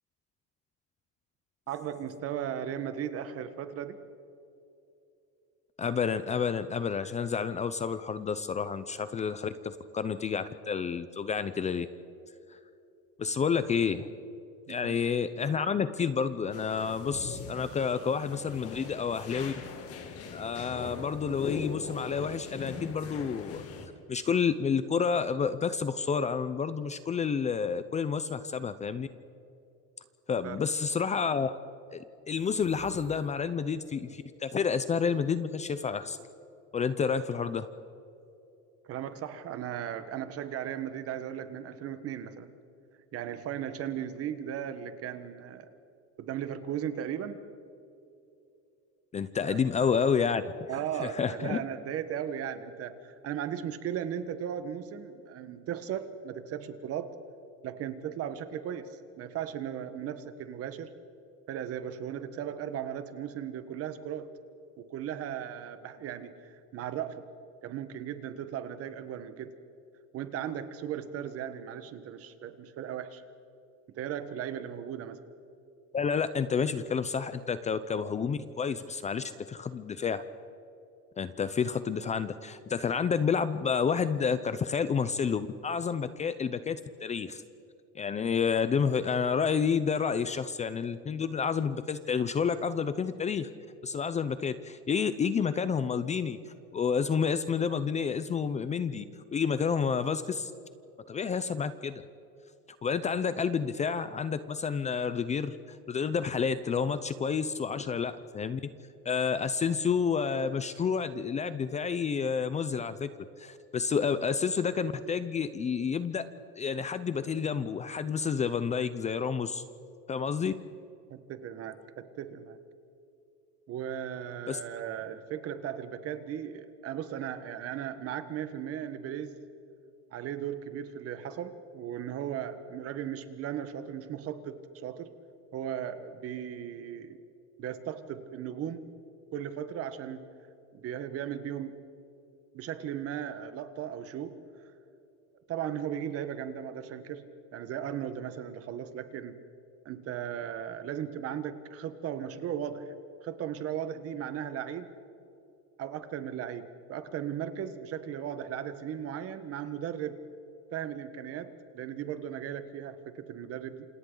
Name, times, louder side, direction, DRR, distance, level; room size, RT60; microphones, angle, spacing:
voice 1, 1.7-4.0 14.7-15.0 30.4-30.6 38.9-42.5 43.1-45.7 46.2-47.4 49.5-49.6 50.7-57.1 57.6-60.9 61.5-64.3 64.8-67.2 67.6-69.5 70.1-73.2 74.0-75.2 121.1-122.6 123.7-129.4 130.1-135.1 135.5-137.2 137.6-138.8 139.3-140.3 140.7-141.8 142.5-144.4 145.5-147.3 147.5-149.4 149.8-152.9 153.2-154.9 155.8-160.2 160.7-163.9, right 9 dB, 45° right, 11 dB, 1.4 m, -37 dB
voice 2, 5.8-11.9 12.5-12.6 13.2-14.1 14.7-19.5 20.3-23.6 24.1-29.1 30.3-31.6 31.9-32.0 32.3-36.2 36.7-37.7 49.1-50.4 51.0-51.6 75.9-80.2 81.2-87.4 87.9-93.5 93.8-96.4 96.7-99.1 99.3-100.5 101.1-102.0 102.8-108.6 109.0-113.1 113.4-116.2 116.6-119.6 120.1-120.5 124.5-124.6, left 6 dB, 20° left, 12 dB, 0.6 m, -30 dB
sound 1, 16.5-23.9, left 5 dB, 45° left, 2.4 m, -41 dB
Ethereal Woosh, 32.2-33.7, left 5 dB, 70° left, 4.8 m, -53 dB
28.0 x 27.0 x 3.9 m, 2.7 s
cardioid pair, 145°, 33 cm